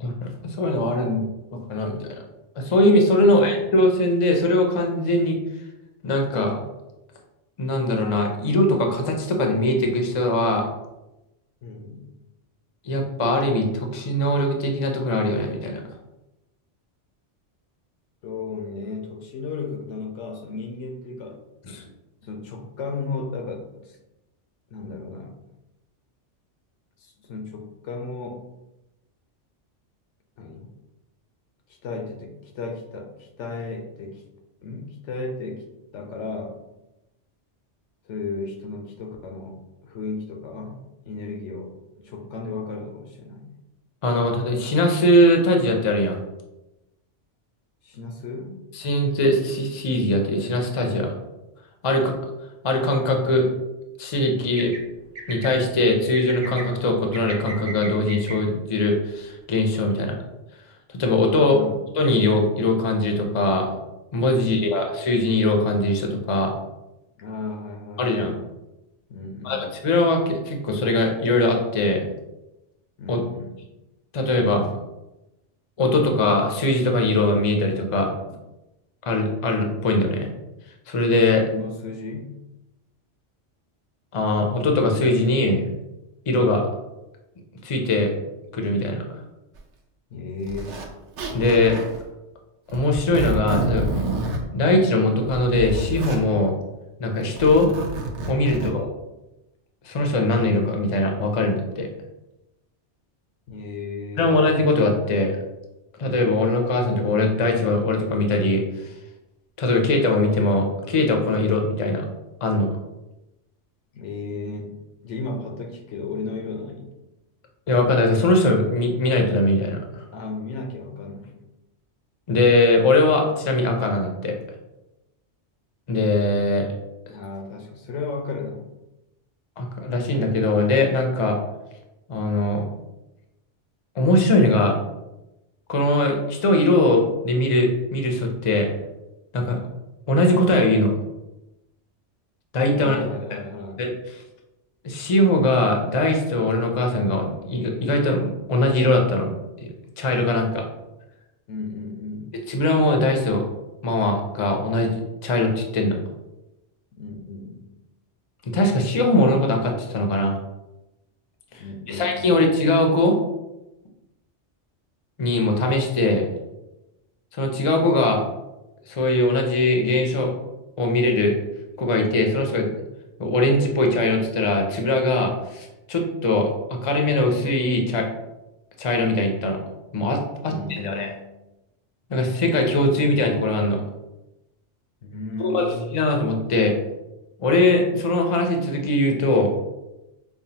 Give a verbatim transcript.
そういうのはあるのかなみたいな。そういう意味、それの延長線で、それを完全になんか、なんだろうな、色とか形とかで見えていく人は、うん。やっぱある意味特殊能力的なところあるよね、みたいな。そうね、特殊能力なのか、その人間っていうか、その直感を、なんか、なんだろうな、その直感を、何鍛えてて、鍛え、鍛え、鍛えてき、ん鍛えてきたから、そういう人の気とかの雰囲気とか、エネルギーを直感でわかるのかもしれないね。あの、例えば、シナスタジアってあるやん。シナスシンセシシージアっていうシナスタジア。あるか、ある感覚、刺激に対して通常の感覚と異なる感覚が同時に生じる現象みたいな。例えば音、うん。音に色、色を感じるとか、文字や数字に色を感じる人とか、ああ、はいはいはい。あるじゃん。うんまあなんか、つぶらはけ結構それがいろいろあって、うん。うんうお、ん。例えば、音とか数字とかに色が見えたりとか、ある、あるっぽいんだよね。それで、音の数字あー、音とか数字に色がついてくるみたいな。ええで、面白いのが、例えば第一の元カノで、志保も、なんか人を見ると、その人が何の色かみたいなわかるんだって。それも同じことがあって、例えば俺の母さんとか俺、第一が俺とか見たり、例えばケイタを見ても、ケイタはこの色みたいな、あんの。えええじゃあ今パッと聞くけど、俺の色は何いや、わかんないです。その人見、見ないとダメみたいな。ああー、見なきゃわかんない。で、俺はちなみに赤なんだって。で、ああ、確かそれはわかるな。赤らしいんだけど、で、なんか、あの、面白いのが、この人を色で見る、見る人って、なんか、同じ答えを言うの。大体はいはいはいはい。で、志保が、大地と俺の母さんが意意外と同じ色だったの。茶色がなんか。うんうんで、つぶらも大地とママが同じ茶色って言ってんの。うんうん確か志保も俺のこと赤って言ってたのかな。うんうで、ん最近俺違う子にも試して、その違う子が、そういう同じ現象を見れる子がいて、その人がオレンジっぽい茶色って言ったら、つぶらがちょっと明るめの薄い茶、茶色みたいに言ったの。もうあ、合ってんだよね。なんか世界共通みたいなところがあるの。うんうん僕まず好きだなと思って、俺、その話続き言うと、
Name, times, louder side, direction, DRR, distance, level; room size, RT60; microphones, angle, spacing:
voice 1, 0.0-1.2 1.5-2.2 2.6-5.4 6.0-6.6 7.6-10.7 12.8-15.8 21.7-21.8 44.0-46.2 48.7-51.1 51.8-52.1 52.6-53.5 54.0-54.7 55.3-60.2 60.9-61.6 62.0-63.7 64.1-66.5 68.0-68.3 69.4-72.0 73.1-73.2 74.1-74.7 75.8-78.1 79.0-80.3 80.9-81.4 84.1-85.7 86.3-86.6 87.6-88.1 88.5-89.0 91.3-91.8 92.7-93.9 94.2-96.5 97.0-97.7 98.3-98.9 99.8-101.9 104.2-105.3 106.0-108.6 109.6-112.0 112.4-112.7 117.7-120.0 122.3-124.4 125.9-126.7 129.6-131.4 132.1-132.7 134.0-134.8 135.7-138.7 139.3-139.6 140.1-140.9 142.5-143.1 143.8-143.9 144.8-149.7 150.0-150.6 152.5-153.4 153.8-156.0 158.4-160.4 161.9-163.2 165.2-166.3 167.4-168.2 168.9-170.3 170.8-171.3 171.8-172.7 173.2-178.1 178.8-179.6 179.9-181.1 182.1-183.8 185.4-186.7 187.4-189.5, left 2 dB, 40° left, 3 dB, 0.5 m, -21 dB
voice 2, 3.2-3.7 11.6-12.1 18.2-21.4 22.2-24.0 24.7-25.4 27.0-28.5 30.4-30.7 31.8-34.2 34.6-35.6 35.9-36.6 38.1-43.6 47.8-48.6 61.3-61.8 64.4-64.8 67.2-68.4 69.1-69.7 73.0-73.6 81.3-82.3 90.1-90.8 98.5-98.9 103.5-104.4 113.9-116.9 120.1-121.4 127.1-128.7 142.8-143.8 151.5-152.3 156.9-157.6 161.6-162.4 180.5-181.1 185.0-185.9, left 4 dB, 85° left, 3 dB, 1.0 m, -34 dB
sound 1, 54.5-54.8 55.1-55.5 56.1-56.6 57.1-58.3, right 2 dB, 40° right, 0.6 m, -35 dB
Zipper (clothing), 89.6-89.7 90.5-90.9 91.2-92.0 92.7-94.4 95.1-96.2 97.2-98.7, right 2 dB, 75° right, 1.0 m, -28 dB
5.3 x 2.3 x 2.8 m, 0.95 s
omnidirectional pair, 1.2 m